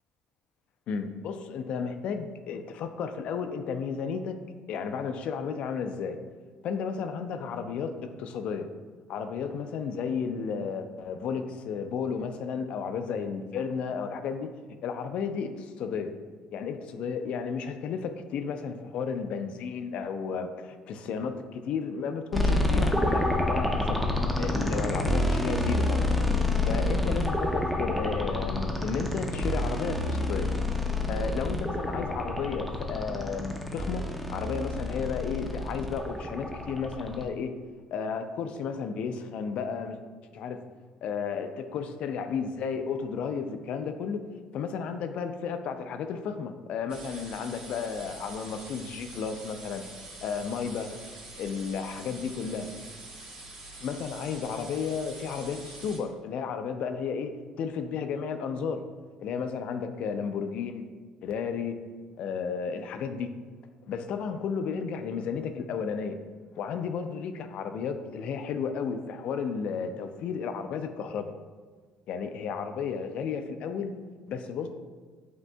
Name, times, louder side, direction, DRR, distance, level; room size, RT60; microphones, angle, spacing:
voice 1, 0.9-4.4 4.7-6.2 6.6-8.7 9.1-14.5 14.8-16.1 16.5-24.0 24.3-26.2 26.7-30.5 31.1-37.5 37.9-40.0 40.3-40.6 41.0-44.2 44.5-49.8 50.2-51.0 51.4-52.7 53.8-58.8 59.2-60.9 61.2-61.8 62.2-63.3 63.9-66.2 66.6-71.3 72.1-73.9 74.3-74.7, left 6 dB, 65° left, 8 dB, 0.4 m, -33 dB
sound 1, 22.3-37.2, left 1 dB, ahead, 0.5 m, -28 dB
sound 2, 46.9-56.0, right 2 dB, 65° right, 1.5 m, -45 dB
7.7 x 2.6 x 2.2 m, 1.4 s
supercardioid pair, 75°, 2 cm